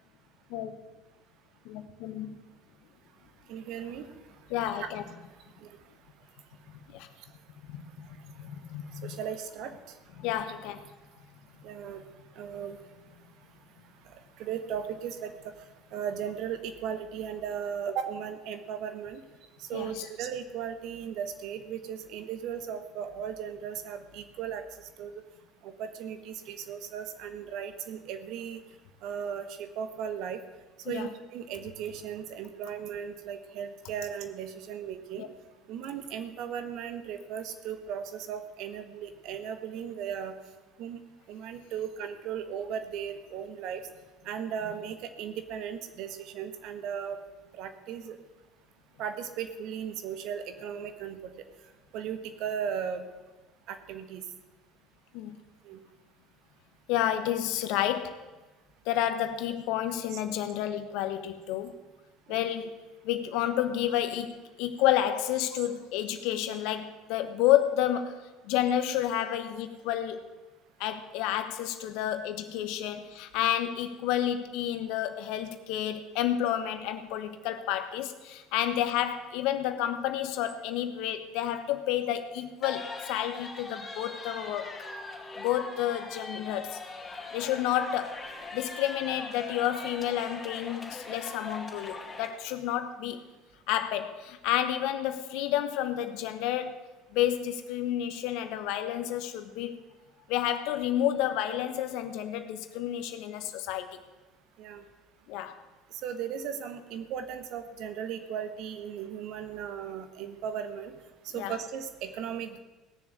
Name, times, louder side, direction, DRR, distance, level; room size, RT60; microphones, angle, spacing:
voice 1, 1.6-2.3 4.5-5.0 6.7-7.1 7.7-9.2 10.2-10.8 19.7-20.1 30.8-31.1 35.2-35.3 55.1-55.4 56.9-58.2 58.8-61.8 62.3-62.7 63.0-70.2 70.8-84.8 85.4-86.8 87.3-88.2 88.5-93.2 93.7-96.7 97.1-99.8 100.3-104.0 105.3-105.6 111.3-111.6, left 11 dB, 70° left, 10 dB, 1.2 m, -30 dB
voice 2, 3.5-4.1 4.8-4.9 5.6-5.8 9.0-9.8 11.6-12.0 12.3-12.8 14.1-15.5 15.9-19.2 19.6-25.2 25.6-28.6 29.0-30.4 30.9-35.3 35.7-40.4 40.8-41.0 41.3-43.8 44.2-47.2 47.5-48.2 49.0-51.3 51.9-53.1 53.7-54.2 55.6-55.8 60.1-60.2 62.3-62.5 104.6-104.8 106.0-110.9 111.3-112.6, right 8 dB, 65° right, 9 dB, 1.4 m, -37 dB
sound 1, 82.6-92.3, left 3 dB, 25° left, 3.8 m, -41 dB
17.5 x 7.1 x 8.1 m, 1.2 s
hypercardioid pair, 65°, 0 cm